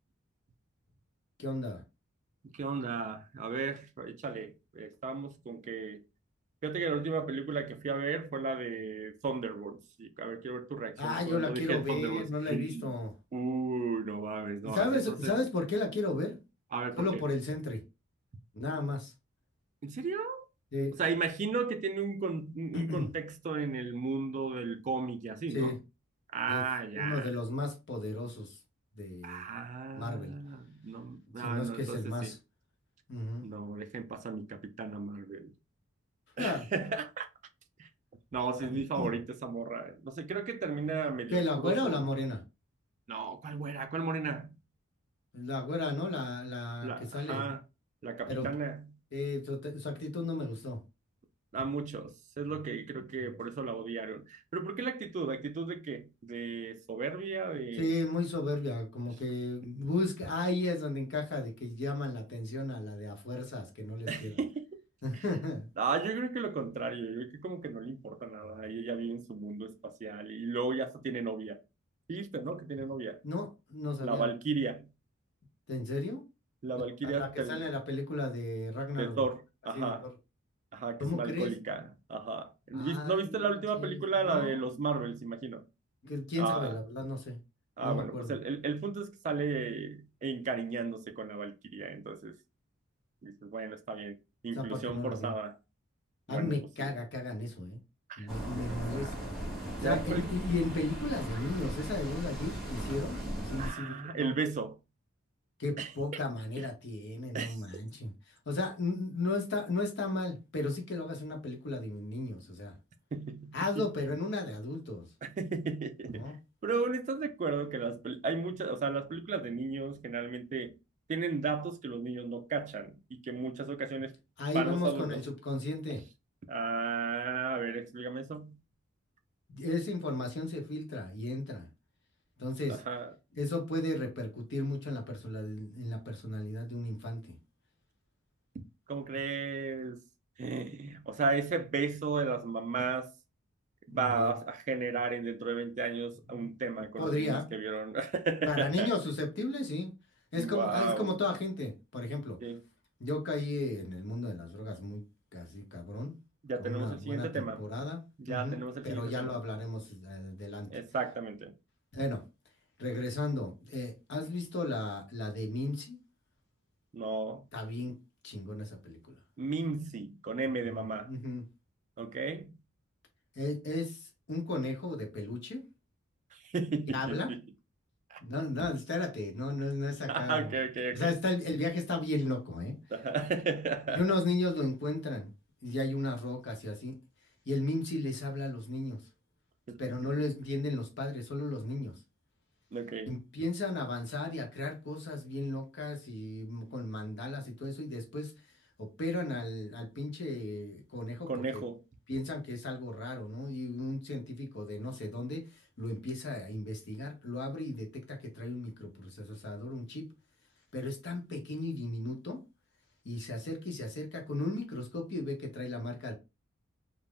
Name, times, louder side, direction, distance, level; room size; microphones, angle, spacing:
voice 1, 1.4-1.8 11.0-13.1 14.7-16.4 16.9-17.8 18.5-19.1 20.7-21.0 22.7-23.1 25.5-25.8 26.5-26.6 27.0-28.6 29.0-29.5 29.9-30.3 31.4-32.4 33.1-33.4 36.4-36.6 38.7-39.1 41.3-42.4 45.3-47.5 48.3-48.5 49.1-50.8 57.8-64.3 65.0-65.7 73.2-74.3 75.7-76.2 77.0-79.2 79.7-80.1 81.0-81.5 82.7-83.2 83.7-84.7 86.0-87.4 87.8-88.3 94.6-95.3 96.3-97.8 98.2-99.3 99.8-103.2 103.4-104.3 105.6-108.1 108.5-112.8 113.5-115.1 116.1-116.4 124.4-126.0 129.5-131.7 132.4-132.8 133.4-137.4 143.9-144.3 146.4-146.5 147.0-147.5 148.5-149.9 150.3-152.4 153.0-155.0 155.3-156.2 156.6-158.6 158.8-160.7 161.9-162.2 162.8-166.0 167.5-167.9 168.2-169.2 170.7-171.4 173.4-175.6 176.9-177.3 178.2-180.5 181.0-182.7 183.9-185.3 185.6-187.0 187.5-189.0 189.8-191.9 193.1-198.3 198.8-201.6 202.1-205.5 205.8-210.1 210.7-212.4 213.0-216.1, left 2 dB, 55° left, 0.8 m, -35 dB
voice 2, 2.4-6.0 6.6-12.9 13.3-15.4 16.7-17.2 19.8-20.4 20.9-25.8 26.3-27.3 29.2-32.3 33.4-35.6 36.4-37.3 37.8-37.9 38.3-42.0 43.1-44.6 46.8-47.6 48.0-49.0 51.5-57.9 64.1-64.8 65.1-65.2 65.8-71.6 72.1-73.2 74.0-74.9 76.6-77.6 79.0-80.1 80.7-85.6 86.4-86.8 87.8-92.4 93.2-94.2 94.4-95.6 96.3-96.9 98.1-98.3 98.7-99.2 99.8-100.3 103.6-104.8 105.8-105.9 106.6-106.7 107.3-107.6 113.1-114.0 115.2-116.3 116.6-120.8 121.1-124.1 124.5-125.2 126.5-128.6 132.7-133.1 138.9-140.0 140.4-143.1 143.9-148.9 150.4-151.2 152.4-152.6 156.4-157.6 158.2-159.4 160.7-161.5 166.9-167.4 169.4-171.1 172.0-172.6 176.3-177.5 178.1-178.2 178.6-178.7 180.1-181.1 182.9-184.1 189.7-190.1 192.7-193.2 201.3-201.8, right 4 dB, 35° right, 0.3 m, -35 dB
Heavy waves in Henne, 98.3-103.7, right 1 dB, ahead, 0.9 m, -38 dB
2.4 x 2.0 x 3.4 m
head